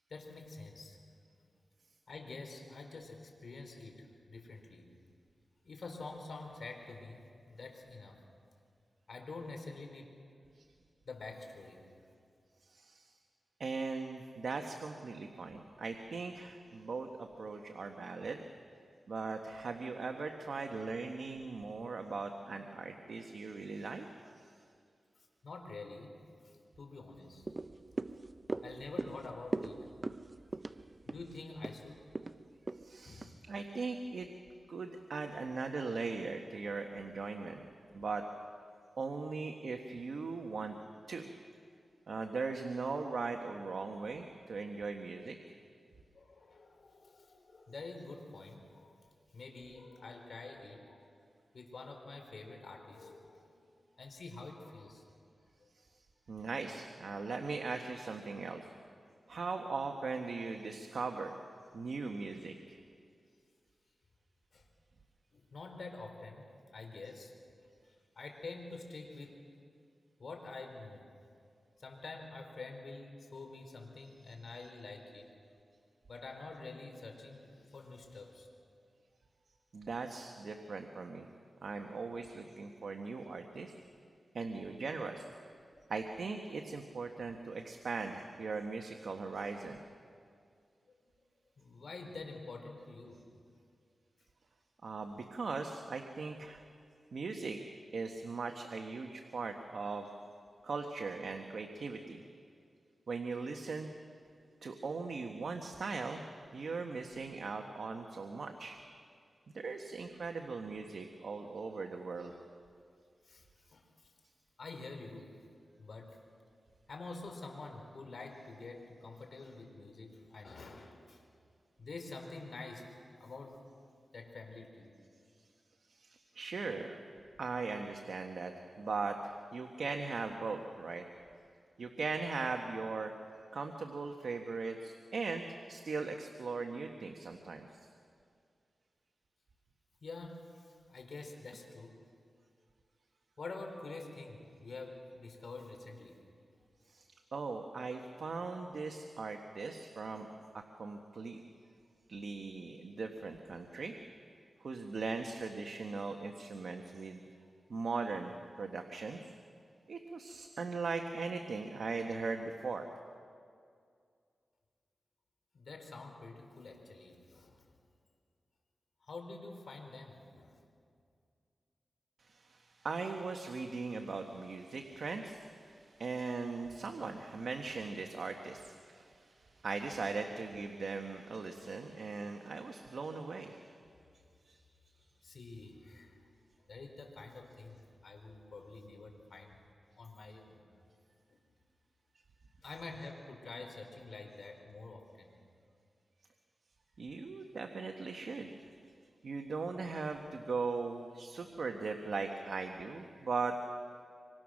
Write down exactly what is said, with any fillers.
That makes sense. I guess I just experience it differently. If a song sounds sad to me, that's enough. I don't necessarily need the backstory. And that's completely fine. I think both approach are valid. But have you ever tried learning more about an artist you really like? Not really, to be honest. I never thought about it. Do you think I should? I think it could add another layer to your enjoyment, but only if you want to. Uh, there's no right or wrong way to enjoy music. That is a good point. Maybe I'll try it with one of my favorite artists and see how it feels. Nice. Uh, let me ask you something else. How often do you discover new music? Not that often, I guess. I tend to stick with what I know. Sometimes a friend will show me something and I'll like it, but I'm not really searching for new stuffs. That's different from me. I'm always looking for new artists and new genres. I think it's important to expand your musical horizon. Why is that important to you? Uh, because I think music is much a huge part of culture and creativity. When you listen to only one style, you're missing out on so much. There's incredible music all over the world. I hear you, but I'm also someone who likes to get comfortable with music I know. There's something nice about that familiarity. Sure, I understand that, but you can have both, right? You can have your comfortable favorites and still explore new things sometimes. Yeah, I guess that's true. What about curious thing you have discovered recently? Oh, I found this artist from a completely different country who blends traditional instruments with modern productions. It was unlike anything I'd heard before. That sounds pretty cool actually. How did you find them? I was reading about music trends and someone mentioned this artist. I decided to give them a listen and I was blown away. See, that is the kind of thing I would probably never find on my own. I might have to try searching like that more often. You definitely should. You don't have to go super deep like I do, but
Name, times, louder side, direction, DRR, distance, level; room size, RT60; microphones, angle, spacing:
voice 1, 0.1-1.0 2.1-4.9 5.6-8.2 9.1-10.1 11.0-11.8 25.2-26.1 26.4-27.4 28.1-28.2 28.6-30.0 31.1-32.0 33.1-33.4 46.1-51.1 51.5-53.7 54.0-55.0 55.6-55.7 64.5-64.7 65.3-67.3 67.9-69.4 70.2-71.1 71.8-75.3 76.1-78.5 90.9-91.0 91.6-93.2 113.2-114.1 114.6-115.3 115.8-116.2 116.9-121.2 121.8-122.9 123.2-123.6 124.1-124.9 140.0-142.0 143.4-146.2 165.5-167.7 169.0-170.6 185.2-186.3 186.7-189.6 190.0-190.7 191.3-191.4 192.6-195.4, left 3 dB, 70° left, 3 dB, 4.4 m, -48 dB
voice 2, 12.6-13.2 13.6-18.4 19.1-24.1 24.4-24.5 32.8-34.3 34.7-37.6 37.9-38.2 39.0-40.8 41.1-41.3 42.1-45.4 55.7-55.9 56.3-58.7 59.3-61.4 61.7-62.8 74.1-74.2 79.7-81.3 81.6-83.7 84.3-85.2 85.9-89.8 94.8-96.6 97.1-97.6 97.9-100.1 100.6-102.2 103.1-103.9 104.6-108.8 109.5-112.3 125.4-125.5 125.9-127.0 127.4-131.0 131.8-133.1 133.5-137.8 146.9-150.3 150.5-151.4 152.1-153.9 154.6-157.2 157.7-159.2 159.9-162.9 172.2-183.7 184.4-184.6 197.0-198.7 199.2-203.5, right 4 dB, 70° right, 4 dB, 1.5 m, -39 dB
Footsteps on tile walking to distance, 27.4-33.9 34.3-34.4, right 2 dB, 35° right, 0.7 m, -41 dB
26.0 x 25.0 x 6.5 m, 2.3 s
cardioid pair, 60°, 0 cm